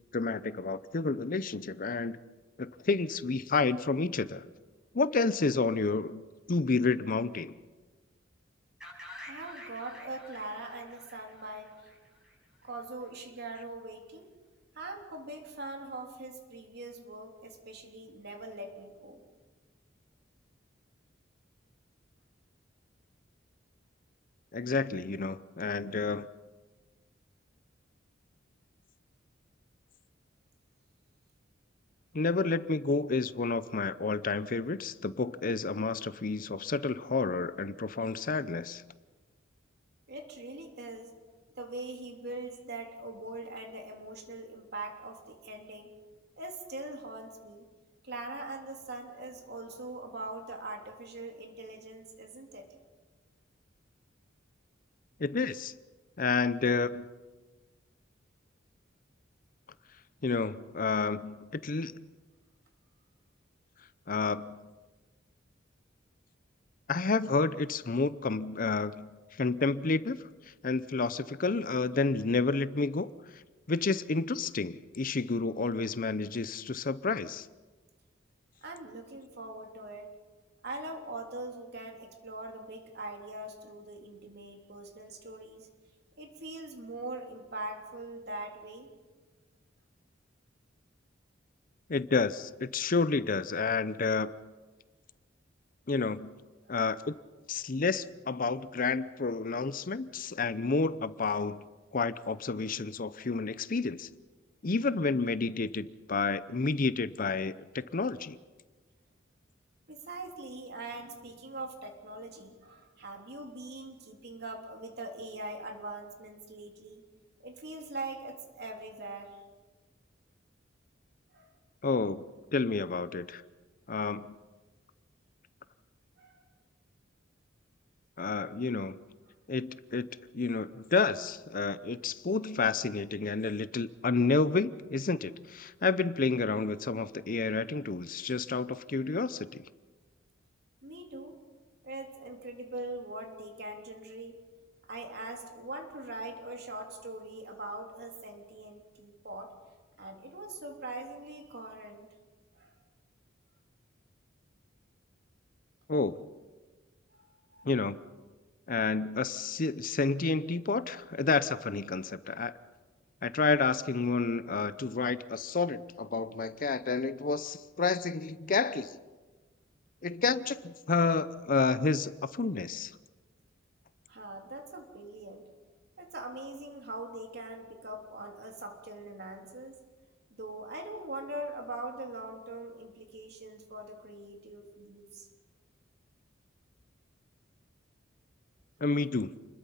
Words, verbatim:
dramatic about human relationship and the things we hide from each other. What else is on your to be read mountain? I have got a Clara and the Sun by Kazuo Ishiguro waiting. I'm a big fan of his previous work, especially Never Let Me Go. Exactly, you know, and uh, Never Let Me Go is one of my all time favorites. The book is a masterpiece of subtle horror and profound sadness. It really is. The way he builds that uh, world and the emotional impact of the ending is still haunts me. Clara and the Sun is also about the artificial intelligence, isn't it? It is. And, uh, you know, um, it, l- uh, I have heard it's more com- uh, contemplative and philosophical uh, than Never Let Me Go, which is interesting. Ishiguro always manages to surprise. I'm looking forward to it. I love authors who can explore the big ideas through the intimate personal stories. It feels more impactful that way. It does. It surely does. And, uh, you know, uh, it's less about grand pronouncements and more about quiet observations of human experience, even when meditated by, mediated by technology. Precisely, and speaking of technology, have you been keeping up with the A I advancements lately? It feels like it's everywhere. Oh, tell me about it. Um, uh, you know, it it you know does. Uh, it's both fascinating and a little unnerving, isn't it? I've been playing around with some of the A I writing tools just out of curiosity. Me too. It's incredible what they can generate. I asked one to write a short story about a sentient teapot, and it was surprisingly coherent. Oh, you know, and a se- sentient teapot? That's a funny concept. I, I tried asking one uh, to write a sonnet about my cat, and it was surprisingly catly. It captured uh, uh, his awfulness. Huh, that's a brilliant. It's amazing how they can pick up on a subtle nuances. Though I do wonder about the long-term implications for the creative fields. Uh, me too.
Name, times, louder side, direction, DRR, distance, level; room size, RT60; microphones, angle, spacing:
voice 1, 0.1-2.2 2.6-4.5 4.9-6.2 6.5-7.6 24.5-26.3 32.1-38.8 55.2-55.7 56.2-57.1 60.2-62.0 64.1-64.7 66.9-69.1 69.4-70.2 70.6-73.1 73.7-77.5 91.9-94.3 95.9-96.3 96.7-97.1 97.5-101.6 101.9-104.1 104.6-108.4 121.8-123.4 123.9-124.4 128.2-129.0 129.5-130.1 130.3-139.6 155.9-156.3 157.6-158.0 158.7-162.5 163.2-169.0 170.0-172.9 188.8-189.3, left 4 dB, 50° left, 16 dB, 0.7 m, -30 dB
sound 1, 8.8-12.7, left 1 dB, 5° right, 6.7 m, -49 dB
voice 2, 9.3-11.7 12.6-14.3 14.7-19.2 40.1-41.1 41.6-45.9 46.4-47.6 48.0-52.7 78.6-80.1 80.6-85.7 86.2-88.9 96.7-96.8 109.9-117.0 117.4-119.4 121.3-121.5 126.2-126.4 140.8-141.4 141.8-144.4 144.9-149.5 150.0-152.1 152.5-152.7 157.1-157.2 157.5-157.7 174.1-175.4 176.0-179.8 180.3-185.3, right 2 dB, 60° right, 3 dB, 3.5 m, -42 dB
29.0 x 21.5 x 5.7 m, 1.3 s
head